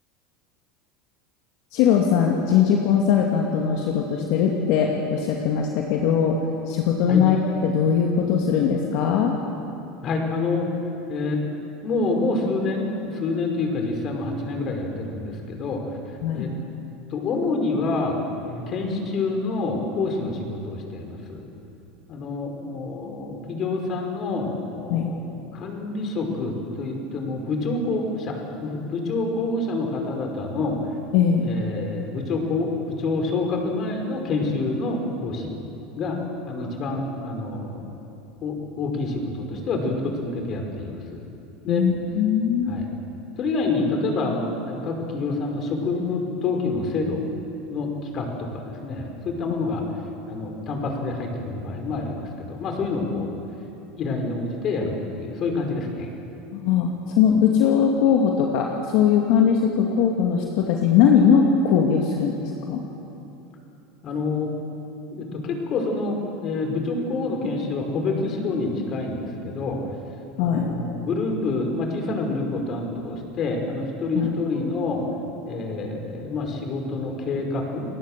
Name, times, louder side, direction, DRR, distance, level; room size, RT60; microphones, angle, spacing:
voice 1, 1.7-6.4 6.7-7.4 7.6-9.4 16.2-16.5 24.9-25.1 31.1-31.5 41.7-42.8 56.5-62.8 70.4-70.7 74.2-74.3, left 7 dB, 65° left, 1 dB, 2.4 m, -20 dB
voice 2, 10.0-10.7 11.1-11.4 11.8-15.8 16.3-16.5 17.1-18.2 18.5-21.4 22.1-25.2 25.5-30.8 31.4-35.5 36.0-36.2 36.5-37.8 38.4-41.2 41.6-41.8 42.7-42.9 43.4-47.2 47.7-49.8 50.3-53.3 54.0-56.1 64.0-64.5 65.1-69.8 70.4-75.0 75.5-77.8, left 3 dB, 40° left, 3 dB, 5.3 m, -27 dB
29.5 x 19.0 x 7.7 m, 3.0 s
supercardioid pair, 120°, 0 cm